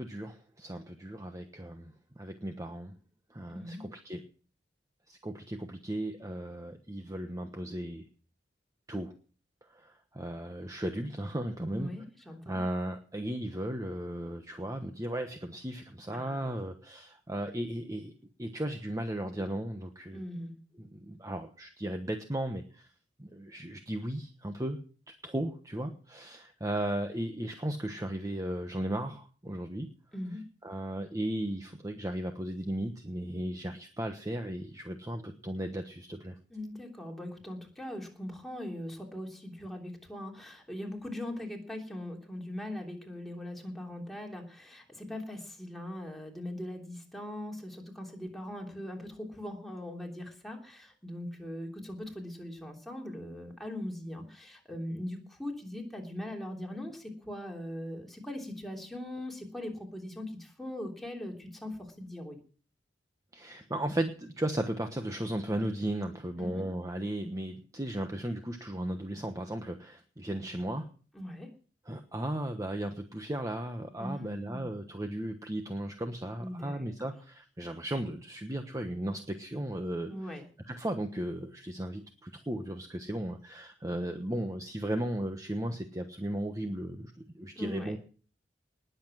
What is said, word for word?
Peu dur, c'est un peu dur avec, hem, avec mes parents, heu, Mmh c'est mh. compliqué. C'est compliqué, compliqué, heu, ils veulent m'imposer tout. Heu, je suis adulte, hein, quand même, Oui, j'entends. heu et ils veulent, heu, tu vois, me dire: «Ouais, fais comme ci, fais comme ça», heu heu et et et et tu vois, j'ai du mal à leur dire non, donc heu, Mmh mh. mmh, alors je dirais bêtement, mais heu, je je dis oui, un peu, t trop, tu vois? Heu et et je pense que je suis arrivé, heu, j'en ai marre aujourd'hui, Mmh mh. heu et il faudrait que j'arrive à poser des limites, mais j'arrive pas à le faire et j'aurais besoin un peu de ton aide là-dessus, s'il te plaît. Mmh, d'accord. Bah, écoute, en tout cas, heu, je comprends et heu, sois pas aussi dur avec toi, hein. Il y a beaucoup de gens, t'inquiète pas, qui ont qui ont du mal avec, heu, les relations parentales. C'est pas facile, hein, heu, de mettre de la distance, surtout quand c'est des parents un peu un peu trop couvents, heu, on va dire ça. Donc heu, écoute, si on peut trouver des solutions ensemble, heu, allons-y, hein. Hem, du coup, tu disais, tu as du mal à leur dire non. C'est quoi, heu, c'est quoi les situations? C'est quoi les propositions qu'ils te font auxquelles, tu te sens forcé de dire oui? Bah, en fait, tu vois, ça peut partir de choses un peu anodines, un peu Mmh mh. bon, allez, mais tu sais, j'ai l'impression que du coup, je suis toujours un adolescent. Par exemple, ils viennent chez moi: Ouais. «Heu, ah bah, il y a un peu de poussière là, ah bah, là, Mmh. heu, tu aurais dû plier ton linge comme ça, ah mais ça». D'accord. J'ai l'impression de de subir, tu vois, une inspection, heu, Ouais. à chaque fois donc heu, je les invite plus trop, tu vois? Parce que c'est bon, heu heu, bon, si vraiment, heu, chez moi, c'était absolument horrible, heu, je je dirais: «Bon». Ouais.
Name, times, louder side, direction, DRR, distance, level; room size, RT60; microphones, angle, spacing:
voice 1, 0.0-2.9 3.3-4.2 5.1-8.0 8.9-9.1 9.7-11.9 12.5-18.1 18.4-20.2 20.8-22.9 23.2-24.8 25.1-29.9 30.6-36.4 63.3-70.9 71.9-80.4 80.7-88.0, right 1 dB, 20° right, 5 dB, 1.1 m, -36 dB
voice 2, 3.5-3.8 11.7-12.6 16.1-16.6 20.1-20.5 30.1-30.4 36.5-62.4 66.4-66.6 71.1-71.5 74.0-74.7 76.4-76.9 80.1-80.4 87.5-88.0, left 1 dB, ahead, 0 dB, 3.3 m, -40 dB
20.0 x 7.8 x 6.3 m, 0.41 s
head